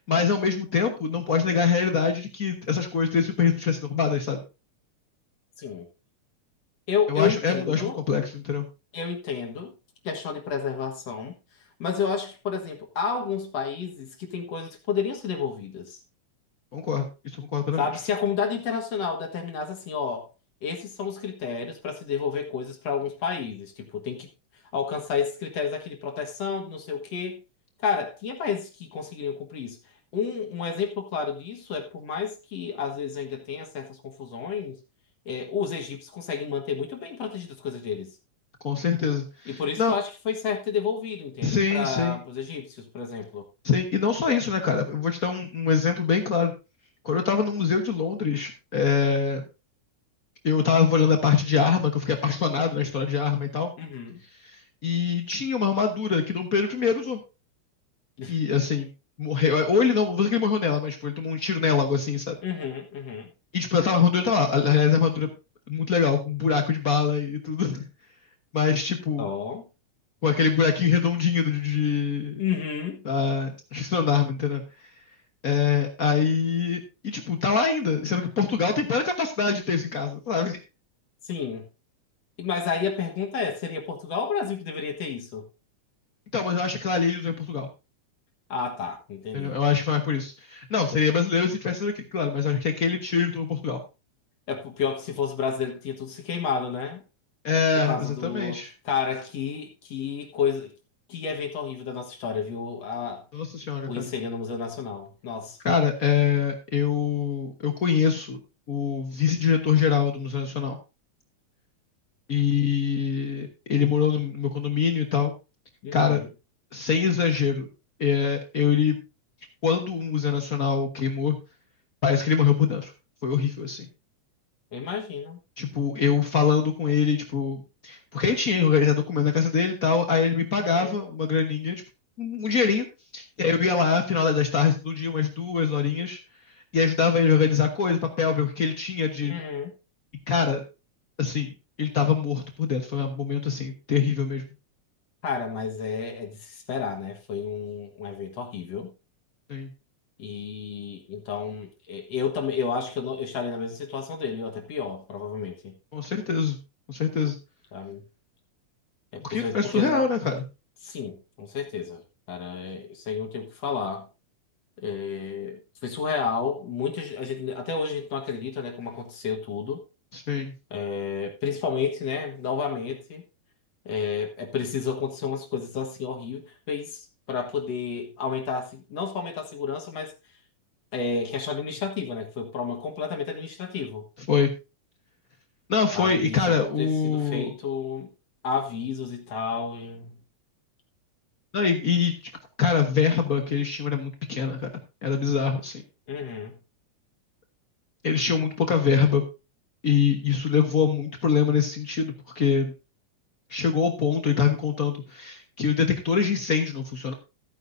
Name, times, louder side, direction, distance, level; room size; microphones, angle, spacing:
voice 1, 0.1-4.4 7.1-8.6 16.7-17.8 38.6-39.9 41.4-42.2 43.6-46.5 47.0-49.4 50.4-53.7 54.4-57.2 58.3-58.9 59.2-62.4 63.5-65.3 65.7-67.8 68.5-69.3 70.2-72.4 73.0-74.6 75.4-80.6 86.3-87.7 89.3-93.8 97.4-98.7 103.3-104.0 105.6-108.4 108.7-110.8 112.3-115.3 115.9-116.2 116.7-117.7 118.0-119.0 119.6-121.4 122.0-122.9 123.2-123.9 125.6-131.8 132.2-132.8 133.1-136.2 136.7-139.3 140.3-140.6 141.2-141.5 141.8-144.4 149.5-149.7 155.9-156.6 156.9-157.3 159.2-160.4 170.1-170.5 184.3-184.5 185.7-187.5 191.5-192.3 192.6-194.7 195.0-195.8 198.0-199.2 199.8-202.7 203.5-207.1, left 6 dB, 85° left, 0.7 m, -24 dB
voice 2, 5.6-5.9 6.9-8.0 8.9-9.7 10.0-11.4 11.8-16.0 17.8-20.3 20.6-24.3 24.7-27.4 27.8-29.8 30.1-34.8 35.3-38.1 39.5-43.4 53.8-54.2 58.2-58.4 62.4-63.3 69.2-69.7 72.4-73.0 81.2-81.7 82.4-85.5 88.5-89.6 94.5-97.0 97.9-100.7 101.1-103.2 103.9-105.6 115.8-116.3 124.7-125.4 130.6-131.0 139.2-139.7 145.2-148.9 150.2-155.8 157.7-158.0 159.1-160.0 160.8-162.0 162.3-164.1 164.8-169.8 170.7-173.2 173.9-180.1 180.9-184.1 185.9-188.1 188.4-190.2 196.1-196.6, left 6 dB, 60° left, 2.4 m, -31 dB
15.0 x 9.4 x 2.6 m
omnidirectional pair, 3.5 m